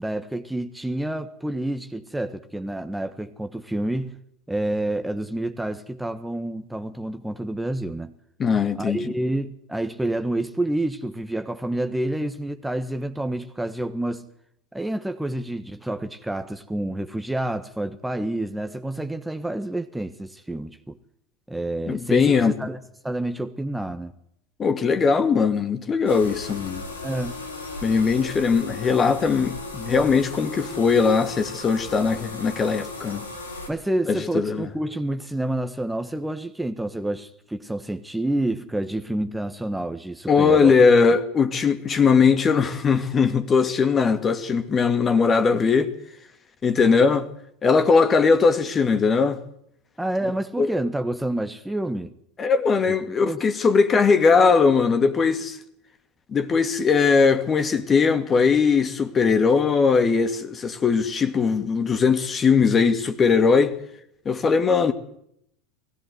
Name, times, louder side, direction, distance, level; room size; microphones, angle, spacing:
voice 1, 0.0-4.2 4.5-8.1 8.7-14.3 14.7-21.0 21.5-24.1 27.0-27.4 33.7-40.7 50.0-52.1 52.8-53.4, right 1 dB, 5° right, 1.4 m, -28 dB
voice 2, 8.4-9.1 21.9-22.5 24.6-26.8 27.8-33.3 34.1-34.6 40.3-45.9 46.6-47.3 47.6-49.4 50.6-50.7 52.4-55.6 56.3-63.7 64.3-64.9, left 5 dB, 30° left, 2.3 m, -20 dB
sound 1, 26.1-33.7, left 3 dB, 90° left, 5.2 m, -36 dB
21.5 x 17.0 x 8.0 m
hypercardioid pair, 85°, 0 cm